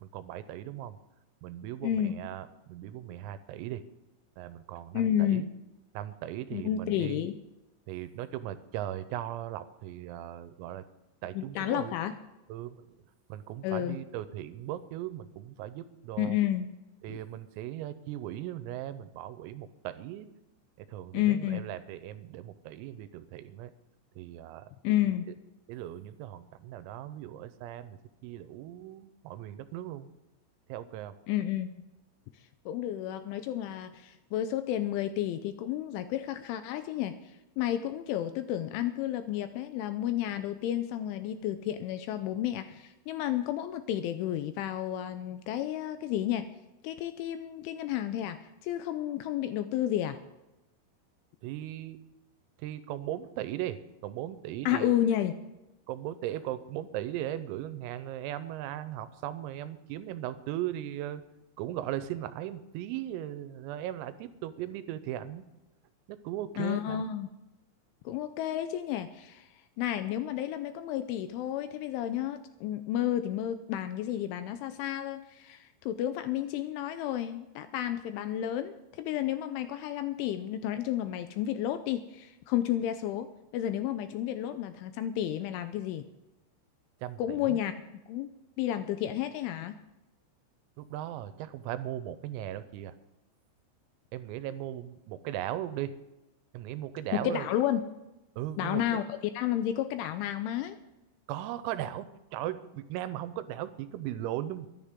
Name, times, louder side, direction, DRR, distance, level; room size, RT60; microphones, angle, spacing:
voice 1, 0.0-1.0 1.4-3.8 4.4-5.5 6.0-7.3 7.9-10.8 11.2-11.9 12.5-13.0 13.3-16.4 17.0-20.3 20.8-23.7 24.2-24.7 25.7-30.1 30.7-31.2 51.4-52.0 52.6-53.8 54.0-54.9 55.9-61.2 61.6-65.5 66.1-67.0 87.0-87.6 90.8-93.0 94.1-95.9 96.5-97.5 98.4-99.0 101.3-104.7, right 12 dB, 90° right, 13 dB, 3.4 m, -38 dB
voice 2, 1.8-2.1 4.9-5.4 6.5-7.4 11.3-12.2 13.6-14.0 16.2-16.7 17.1-17.2 21.1-21.6 24.8-25.3 31.3-31.7 32.7-37.2 37.6-46.5 46.8-50.2 54.7-55.4 66.6-67.3 68.1-69.5 69.8-86.1 87.2-87.7 88.1-88.3 88.6-89.8 97.1-97.8 98.6-100.8, left 11 dB, 80° left, 10 dB, 2.8 m, -31 dB
23.5 x 10.0 x 3.7 m, 0.98 s
omnidirectional pair, 6.0 m